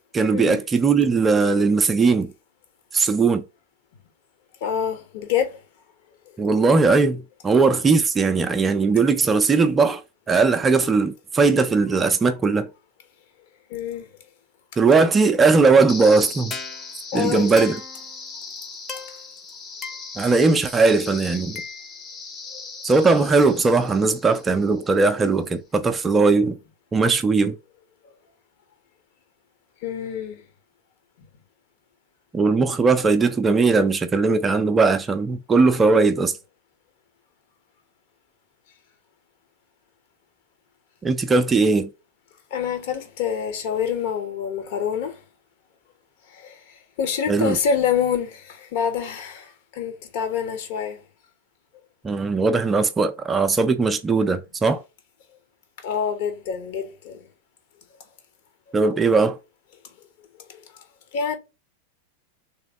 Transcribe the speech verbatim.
كانوا بيأكلوه لل... للمساجين في السجون. اه بجد. والله ايوه، هو رخيص يعني يعني بيقول لك صراصير البحر اقل حاجه في الفايده في الاسماك كلها. مم. دلوقتي اغلى وجبه اصلا اه. الجمبري ده. على ايه مش عارف انا يعني. بس هو طعمه حلو بصراحه، الناس بتعرف تعمله بطريقه حلوه كده، بتر فلاي و- ومشوي. مم. والمخ بقى فايدته جميله، مش هكلمك عنه بقى عشان كله فوائد اصلا. انت كلتي ايه؟ انا اكلت شاورما ومكرونه وشربت حلو. عصير ليمون بعدها. كنت تعبانه شويه. مم، واضح ان أصب- اعصابك مشدوده صح؟ اه جدا جدا. بسبب ايه بقى؟ يعني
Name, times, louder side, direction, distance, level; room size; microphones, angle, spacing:
voice 1, 0.1-2.3 2.9-3.4 6.4-10.0 10.3-12.7 14.8-16.6 17.1-17.8 20.2-21.6 22.8-26.6 26.9-27.6 32.3-36.3 41.0-41.9 47.3-47.6 52.0-54.8 58.7-59.4, right 4 dB, 15° right, 0.4 m, -19 dB
voice 2, 4.6-5.6 13.7-14.1 17.1-17.5 22.5-22.6 29.8-30.4 42.5-45.2 46.3-51.0 55.8-57.3 60.5-60.8 61.1-61.4, left 7 dB, 50° left, 1.0 m, -27 dB
sound 1, 15.9-24.9, left 4 dB, 20° left, 0.8 m, -37 dB
3.4 x 3.0 x 4.5 m
figure-of-eight pair, 90°, 0 cm